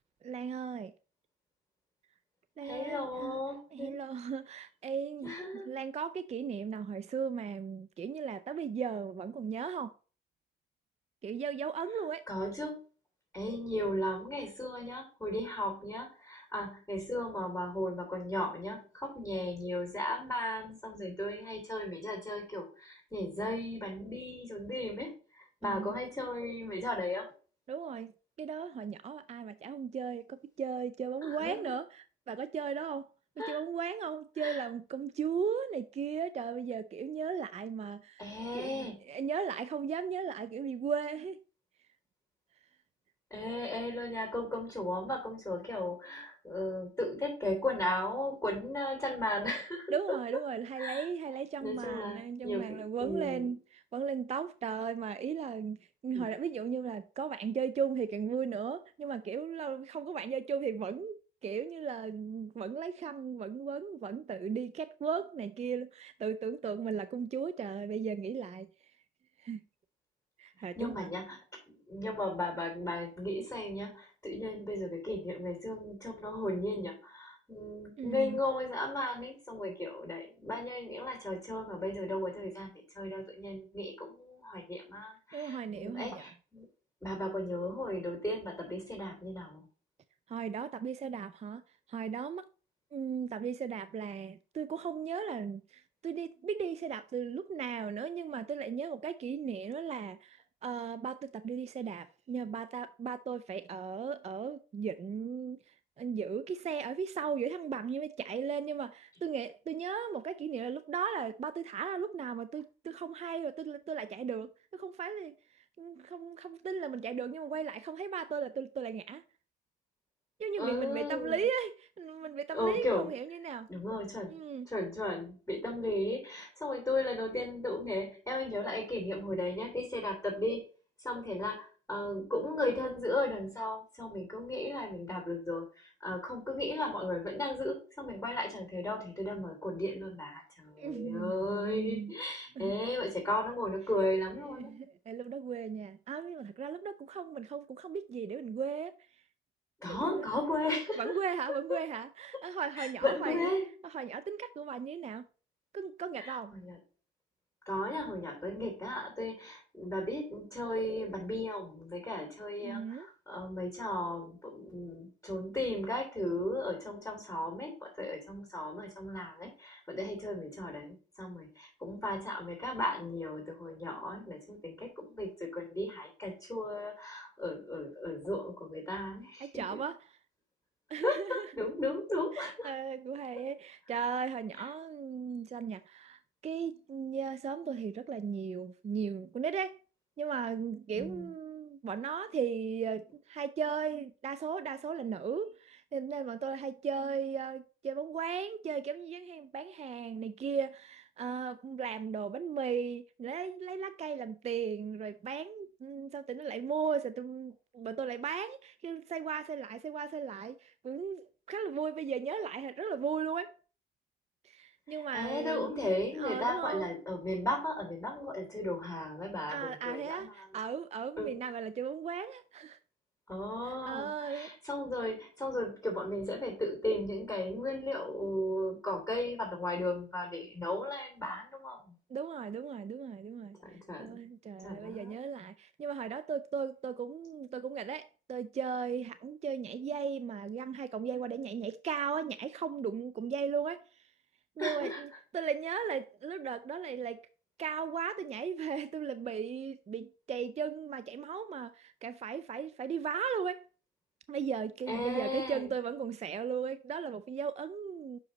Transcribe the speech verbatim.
Lan ơi, Lan ơi, Hello. hello. Ê, Lan có cái kỷ niệm nào hồi xưa mà kiểu như là tới bây giờ vẫn còn nhớ không? Kiểu dấu dấu ấn luôn ấy. Có chứ. Ê, nhiều lắm ngày xưa nhá, hồi đi học nhá. À, ngày xưa mà mà hồi mà còn nhỏ nhá, khóc nhè nhiều dã man, xong rồi tôi hay chơi mấy trò chơi kiểu nhảy dây, bắn bi, trốn tìm ấy. Ừ, Bà có hay chơi mấy trò đấy không? đúng rồi. Cái đó hồi nhỏ ai mà chả không chơi, có cái chơi chơi bóng quán nữa. Bà có chơi đó không? Có chơi bóng quán không? Chơi làm công chúa này kia. Trời bây giờ kiểu nhớ lại mà kiểu, Ê, nhớ lại không dám nhớ lại kiểu bị quê ấy. ê, ê luôn nha, công công chúa mà công chúa kiểu ừ, tự thiết kế quần áo, quấn ờ, chăn màn. Đúng rồi, đúng rồi, hay lấy hay lấy Nói chăn chung màn là chăn nhiều màn là ừ, quấn lên quấn lên tóc. Trời ơi, mà ý là ừ. hồi đó ví dụ như là có bạn chơi chung thì càng vui nữa, nhưng mà kiểu lâu không có bạn chơi chung thì vẫn kiểu như là vẫn lấy khăn vẫn quấn vẫn tự đi catwalk này kia luôn. Tự tưởng tượng mình là công chúa, trời ơi, bây giờ nghĩ lại hà Nhưng chúng. mà nha, nhưng mà bà bà bà nghĩ xem nhá, tự nhiên bây giờ cái kỷ niệm ngày xưa trông nó hồn nhiên nhỉ. Ừm, Ừ, ngây ngô dã man ấy, xong rồi kiểu đấy bao nhiêu những là trò chơi mà bây giờ đâu có thời gian để chơi đâu, tự nhiên nghĩ cũng hoài niệm á. đúng rồi, hoài niệm Ừm, hồi ấy nhỏ. bà bà có nhớ hồi đầu tiên bà tập đi xe đạp như nào không? Hồi đó tập đi xe đạp hả? Hồi đó mắc ừm, tập đi xe đạp là tôi cũng không nhớ là tôi đi biết đi xe đạp từ lúc nào nữa, nhưng mà tôi lại nhớ một cái kỷ niệm đó là ờ, ba tôi tập đi đi xe đạp, nhưng mà ba ta ba tôi phải ở ở dựng giữ cái xe ở phía sau giữ thăng bằng nhưng mà chạy lên. Nhưng mà tôi nghĩ tôi nhớ một cái kỷ niệm là lúc đó là ba tôi thả ra lúc nào mà tôi tôi không hay, và tôi tôi lại chạy được. Tôi không phải là không không tin là mình chạy được, nhưng mà quay lại không thấy ba tôi là tôi tôi lại ngã, giống như bị mình bị tâm lý Ừm. ấy. Mình bị tâm lý, Ừ, không kiểu hiểu như nào. đúng rồi, chuẩn, Ừ, chuẩn, chuẩn, bị tâm lý. Xong rồi tôi lần đầu tiên tôi cũng thế. Em ơi nhớ lại cái kỷ niệm hồi đấy nhá, đi xe đạp tập đi. Xong thế là ờ, cũng người thân giữ ở đằng sau. Xong mình cứ nghĩ là mình đạp được rồi. Ờ, không cứ nghĩ là mọi người vẫn đang giữ. Xong mình quay lại chẳng thấy đâu, thì tôi đâm vào cột điện luôn bà. Trời ơi. Ê, bọn trẻ con nó ngồi nó cười lắm luôn á. Ê, lúc đó quê nha, à, nhưng mà thật ra lúc đó cũng không mình không cũng không biết gì để mình quê á. Tức Có, là có quê, vẫn quê hả, vẫn quê hả? À, hồi hồi nhỏ vẫn hồi quê. hồi nhỏ tính cách của bà như thế nào? Có có nghịch không? Hồi nhỏ Có nha, hồi nhỏ tôi nghịch á, tôi bà biết chơi bắn bi không? Với cả chơi Ừ. ờ, mấy trò ừm, trốn tìm các thứ ở trong trong xóm ấy, bọn tôi ở trong xóm ở trong làng ấy, bọn tôi hay chơi mấy trò đấy. Xong rồi cũng va chạm với các bạn nhiều từ hồi nhỏ ấy, nói chung tính cách cũng nghịch, rồi còn đi hái cà chua ở ở ở ruộng của người ta ấy. Thấy trộm á. Đúng đúng đúng. Ờ, cũng hay ấy. Trời ơi, hồi nhỏ ừm, sao nhỉ, cái nha, xóm tôi thì rất là nhiều nhiều con nít ấy, nhưng mà Ừ. kiểu bọn nó thì ờ, hay chơi, đa số đa số là nữ, nên, nên bọn tôi hay chơi ờ, chơi bóng quán, chơi kiểu như bán hàng bán hàng này kia. Ờ, làm đồ bánh mì, lấy lấy lá cây làm tiền rồi bán. Ừ, sau tụi nó lại mua, rồi tụi, bọn tôi lại bán, cái xoay qua xoay lại xoay qua xoay lại, cũng khá là vui. Bây giờ nhớ lại thì rất là vui luôn ấy, nhưng mà Ê, tôi cũng thế, người ờ đúng ta gọi không. là ở miền Bắc á, ở miền Bắc gọi là chơi đồ hàng ấy bà, À, buồn à cười thế dã á, man. ở ở miền Ừ. Nam gọi là chơi bóng quán á. Ồ, Ờ, xong rồi xong rồi kiểu bọn mình sẽ phải tự tìm những cái nguyên liệu cỏ cây vặt ở ngoài đường và để nấu lên bán đúng không? đúng rồi, đúng rồi, đúng rồi, đúng rồi. Chuẩn chuẩn Ôi, trời ơi, chuẩn bây giờ đó. nhớ lại, nhưng mà hồi đó tôi tôi tôi cũng tôi cũng nghịch đấy. Tôi chơi hẳn chơi nhảy dây mà găng hai cọng dây qua để nhảy nhảy cao á, nhảy không đụng cọng dây luôn á. Nhưng mà tôi lại nhớ là lúc đợt đó lại lại cao quá, tôi nhảy về tôi là bị bị trầy chân mà chảy máu, mà cả phải phải phải đi vá luôn ấy. Bây giờ cái bây giờ cái chân Ê, tôi vẫn còn sẹo luôn ấy, đó là một cái dấu ấn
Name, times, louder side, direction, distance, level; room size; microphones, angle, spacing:
voice 1, 0.2-0.9 2.6-3.4 3.7-5.3 5.7-9.9 11.2-12.2 25.6-26.0 27.7-28.1 28.4-33.1 33.4-41.4 49.9-68.7 69.4-69.6 70.4-71.1 78.0-78.4 85.3-86.3 90.3-91.6 91.9-92.4 92.9-119.2 120.4-123.7 124.3-124.7 140.8-142.1 142.6-142.7 144.6-148.9 149.9-150.2 150.6-153.5 153.8-155.2 155.7-156.5 162.6-163.1 179.4-180.2 180.9-181.5 182.3-189.8 190.2-213.5 214.4-215.8 216.2-216.9 219.5-222.8 223.6-224.6 232.1-244.1 244.6-247.2 247.6-253.7 254.3-258.2, right 7 dB, 35° right, 0.4 m, -37 dB
voice 2, 2.6-4.0 5.2-5.7 12.3-12.8 13.3-27.3 31.2-31.6 33.4-33.6 34.4-34.7 38.2-39.0 43.3-50.2 50.8-51.1 51.6-53.4 56.1-56.3 70.8-71.4 71.7-86.6 87.0-89.6 120.6-121.5 122.5-123.1 123.7-124.3 124.7-130.6 131.0-144.7 149.8-151.0 151.7-151.8 152.7-153.7 156.2-156.8 157.7-179.8 181.0-182.7 184.6-184.7 190.9-191.3 214.9-220.5 221.2-221.4 223.3-231.9 233.6-234.2 234.6-235.1 244.6-245.0 254.9-255.7, left 1 dB, 10° left, 3.1 m, -36 dB
6.2 x 5.2 x 4.0 m
cardioid pair, 90°, 20 cm